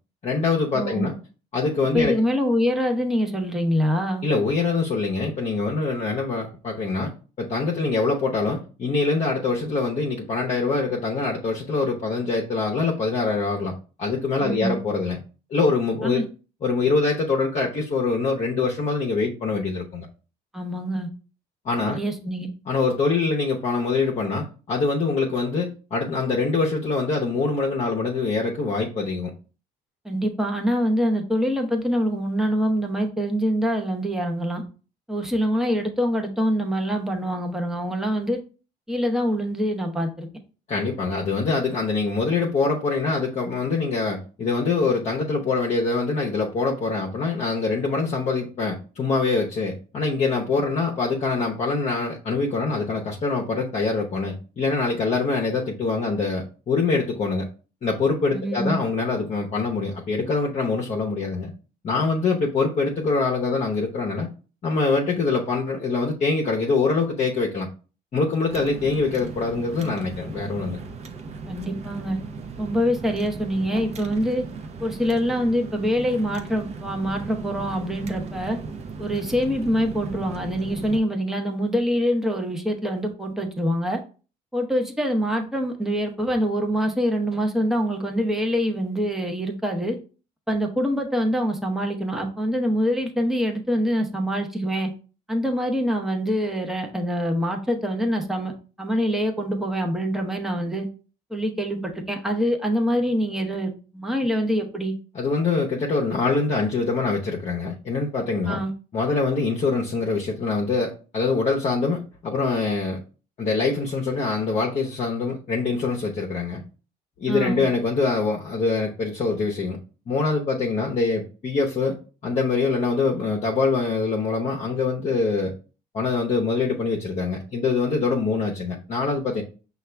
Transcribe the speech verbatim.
ரெண்டாவது ஓ! பார்த்தீங்கன்னா, அதுக்கு அப்ப வந்து இதுக்கு எனக்கு மேல உயராதுன்னு நீங்க சொல்றீங்களா? இல்ல உயராதுன்னு சொல்லீங்க. இப்ப நீங்க வந்து என்ன பா பார்க்குறீங்கன்னா, இப்ப தங்கத்துல நீங்க எவ்வளோ போட்டாலும், இன்னையிலிருந்து அடுத்த வருஷத்துல வந்து இன்னைக்கு ரூ. பன்னிரண்டாயிரம் இருக்க தங்கம் அடுத்த வருஷத்துல ஒரு பதினைந்தாயிரம் ஆகலாம், இல்ல பதினாறாயிரம் ஆகலாம். அதுக்கு மேல அது ஏற ம்ஹ்ம். போறதில்ல. இல்ல ஒரு மு ஆனா ஒரு இருபதாயிரம் தொடர்க்கு அட்லீஸ்ட் ஒரு இன்னும் ரெண்டு வருஷமாவது நீங்க வெயிட் பண்ண வேண்டியது இருக்குங்க. ஆமாங்க. ஆனா சரியா சொன்னீங்க. ஆனா ஒரு தொழில்ல நீங்க பணம் முதலீடு பண்ணா, அது வந்து உங்களுக்கு வந்து அடுத்த அந்த ரெண்டு வருஷத்துல வந்து அது மூணு மடங்கு, நாலு மடங்கு ஏறக்கு வாய்ப்பு அதிகம். கண்டிப்பா. ஆனா வந்து அந்த தொழில பத்தி நம்மளுக்கு முன் அனுபவம் இந்த மாரி தெரிஞ்சிருந்தா அதுல வந்து இறங்கலாம். ஒரு சிலவங்கலாம் எடுத்தோம், கெடுத்தோம் இந்த மாரிலாம் பண்ணுவாங்க பாருங்க. அவங்கலாம் வந்து கீழ தான் உழுந்து நான் பார்த்துருக்கேன். கண்டிப்பாங்க. அது வந்து அதுக்கு அந்த நீங்க முதலீடு போட போறீங்கன்னா, அதுக்கப்புறம் வந்து நீங்க இத வந்து ஒரு தங்கத்தில போட வேண்டியத வந்து நான் இதில போட போறேன். அப்பன்னா நான் அங்க ரெண்டு மடங்கு சம்பாதிப்பேன். சும்மாவே வச்சு. ஆனா இங்க நான் போடுறேன்னா, அப்ப அதுக்கான நான் பலன் நான் அனுபவிக்கணும்னா, அதுக்கான கஷ்டம் நான் படுறதுக்கு தயாரா இருக்கோணும். இல்லன்னா நாளைக்கு எல்லாருமே என்னைய தான் திட்டுவாங்க. அந்த உரிமை எடுத்துக்கோணுங்க. இந்த பொறுப்பு எடுத்துட்டா தான் ம். அவங்கனால அதுக்கு பண்ண முடியும். அப்படி எடுக்காதவங்கட்ட நம்ம ஒண்ணும் சொல்ல முடியாதுங்க. நான் வந்து அப்படி பொறுப்பு எடுத்துக்கிற ஆளுங்க தான் நாங்க இருக்கிறனால, நம்ம பாட்டுக்கு இதில பண்ற இதில வந்து தேங்கி கிடக்கு. ஏதோ ஓரளவுக்கு தேக்கி வைக்கலாம். முழுக்க முழுக்க அதிலேயே தேங்கி வைக்கக்கூடாதுங்கிறது நான் நினைக்கிறேன். வேற ஒண்ணும் இல்ல. கண்டிப்பாங்க. ரொம்பவே சரியா சொன்னீங்க. இப்ப வந்து ஒரு சிலர்லாம் வந்து இப்ப வேலை மாற்ற மா மாற்ற போறோம் அப்படின்றப்ப, ஒரு சேமிப்பு மாரி போட்டுருவாங்க. அத நீங்க சொன்னீங்க பார்த்தீங்களா? அந்த முதலீடுன்ற ஒரு விஷயத்துல வந்து போட்டு வச்சுருவாங்க. போட்டு வச்சுட்டு அது மாற்றம் இந்த ஏற்ப அந்த ஒரு மாசம், ரெண்டு மாசம் வந்து அவங்களுக்கு வந்து வேலை வந்து இருக்காது. அப்ப அந்த குடும்பத்த வந்து அவங்க சமாளிக்கணும். அப்ப வந்து அந்த முதலீட்லேருந்து எடுத்து வந்து நான் சமாளிச்சுக்குவேன். அந்த மாரி நான் வந்து ர அந்த மாற்றத்த வந்து நான் சம சமநிலையா கொண்டு போவேன் அப்படின்ற மாரி நான் வந்து சொல்லி கேள்விப்பட்டுருக்கேன். அது அந்த மாதிரி நீங்க எதுவும் இருக்குமா? இல்ல வந்து எப்படி? அது வந்து கிட்டத்தட்ட ஒரு நாலுலருந்து அஞ்சு விதமா நான் வச்சிருக்கிறேங்க. என்னன்னு பார்த்தீங்கன்னா, ஆ. மொதல்ல வந்து இன்சூரன்ஸ்ங்கிற விஷயத்துல நான் வந்து அதாவது உடல் சார்ந்தும், அப்புறம் அந்த லைஃப் இன்சூரன்ஸ் சொல்லி அந்த வாழ்க்கை சார்ந்தும் ரெண்டு இன்சூரன்ஸ் வச்சிருக்கிறேங்க. இது ஆ. ரெண்டும் எனக்கு வந்து அ ஒ அது எனக்கு பெருசா உதவி செய்யும். மூணாவது பார்த்தீங்கன்னா, இந்த பிஎஃப் அந்த மாரியோ இல்லன்னா வந்து அ தபால் வ இதுல மூலமா அங்க வந்து பணம் வந்து முதலீடு பண்ணி வச்சிருக்காங்க. இந்த இது வந்து இதோட மூணு ஆச்சுங்க. நாலாவது பார்த்தீங்க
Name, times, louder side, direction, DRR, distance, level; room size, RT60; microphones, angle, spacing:
voice 1, 0.2-1.2 1.5-2.2 4.2-7.1 7.4-15.2 15.5-16.2 16.6-20.1 21.6-22.0 22.7-29.3 40.7-57.5 57.8-61.5 61.8-64.3 64.6-67.7 68.1-70.8 105.1-108.6 108.9-113.0 113.4-116.6 117.2-119.8 120.1-125.5 125.9-129.4, left 4 dB, 40° left, -2 dB, 0.8 m, -24 dB
voice 2, 0.7-1.1 1.9-4.2 14.4-14.8 16.0-16.2 20.5-21.1 21.9-22.5 30.0-34.6 35.1-38.4 38.9-40.3 58.3-58.8 71.5-72.2 72.6-74.4 74.8-78.6 79.0-84.0 84.5-90.0 90.5-94.9 95.3-98.5 98.8-100.9 101.3-104.9 108.5-108.7 117.3-117.6, equal, ahead, 2 dB, 0.7 m, -25 dB
sound 1, 68.5-81.0, right 4 dB, 40° right, 0.6 m, -37 dB
5.6 x 2.4 x 3.3 m, 0.36 s
cardioid pair, 110°, 17 cm